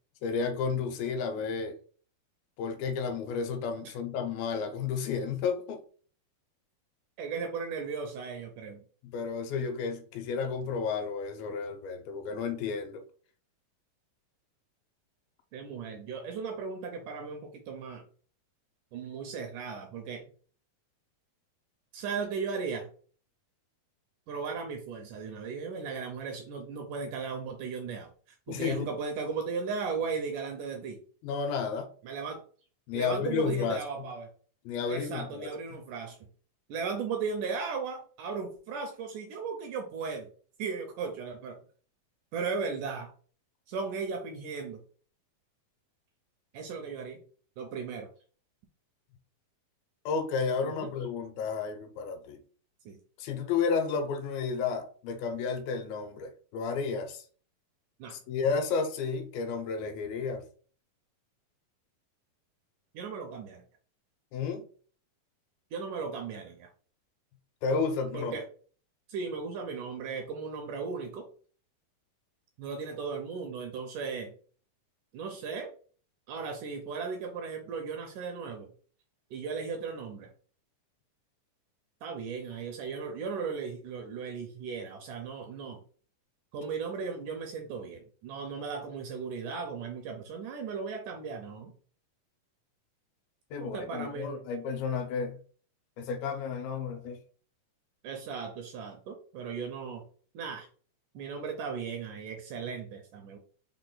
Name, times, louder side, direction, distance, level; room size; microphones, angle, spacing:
voice 1, 0.2-1.8 2.6-5.8 9.0-13.0 28.5-28.9 31.2-31.9 32.9-33.8 34.7-35.5 50.1-52.4 53.2-57.2 58.1-60.4 64.3-64.7 67.6-68.4 93.5-95.4 96.0-97.2, left 5 dB, 90° left, 2.5 m, -32 dB
voice 2, 7.2-8.8 15.5-18.0 18.9-20.3 21.9-22.9 24.3-28.1 28.5-31.0 32.0-32.4 32.9-34.3 34.9-36.3 36.7-40.3 40.6-41.6 42.3-43.1 43.7-44.8 46.5-47.2 47.6-48.1 50.6-50.9 52.9-53.0 58.0-58.2 62.9-63.6 65.7-66.7 68.1-68.4 69.1-71.3 72.6-74.3 75.1-75.7 76.3-78.7 79.3-80.3 82.0-85.8 86.5-91.7 93.6-94.4 98.0-100.1 100.3-100.7 101.1-103.4, right 5 dB, 80° right, 1.9 m, -36 dB
5.7 x 2.2 x 3.8 m
omnidirectional pair, 4.2 m